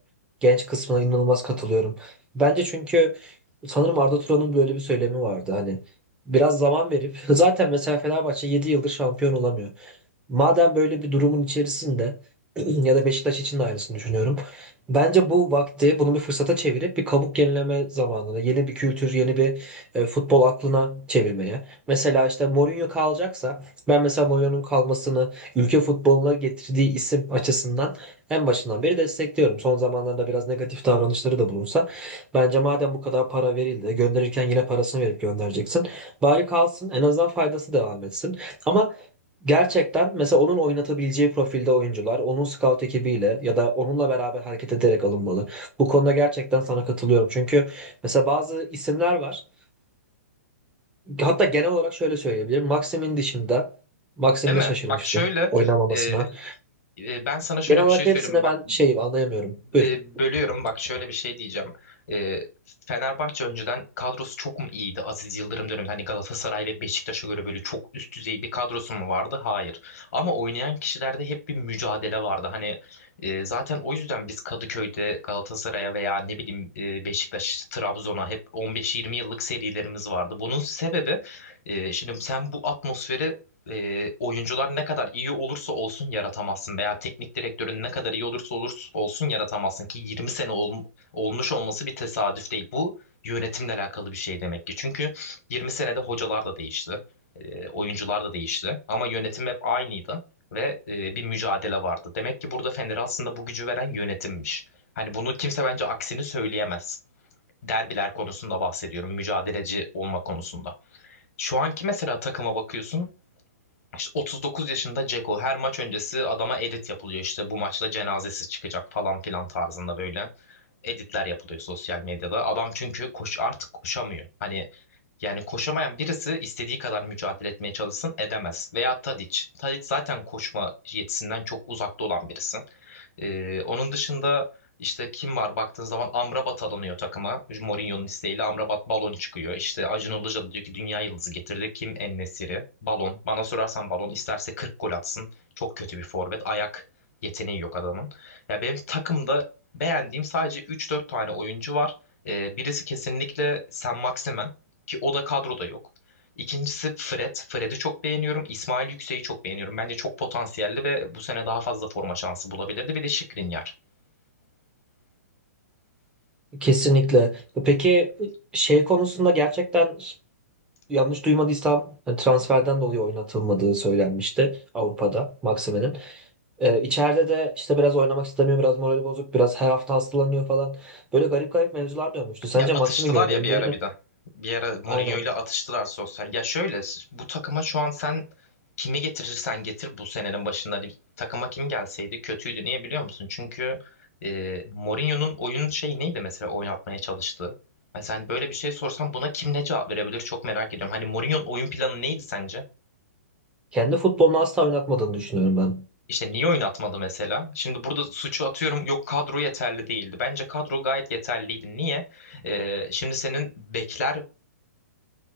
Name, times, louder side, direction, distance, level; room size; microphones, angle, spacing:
voice 1, 0.4-3.3 3.6-5.8 6.3-9.9 10.3-12.1 12.6-39.0 39.4-49.4 51.1-53.7 54.2-55.2 55.5-56.5 57.7-59.9 166.6-170.1 170.9-176.2 176.6-183.7 184.9-185.2 203.7-205.8, right 1 dB, 10° right, 0.4 m, -22 dB
voice 2, 54.5-55.5 55.9-56.4 57.0-58.7 59.8-62.5 62.9-83.3 83.7-90.8 91.1-92.9 93.2-97.0 97.3-100.2 100.5-104.6 105.0-107.0 107.6-110.7 111.0-113.1 113.9-123.6 123.8-124.8 125.2-134.5 134.8-145.3 145.6-146.8 147.2-149.4 149.7-151.9 152.2-154.5 154.9-155.8 156.4-163.7 182.6-183.9 184.3-188.2 188.8-193.8 194.2-197.5 197.9-202.6 206.1-214.2, left 2 dB, 60° left, 0.9 m, -29 dB
2.7 x 2.0 x 2.5 m
hypercardioid pair, 125°, 9 cm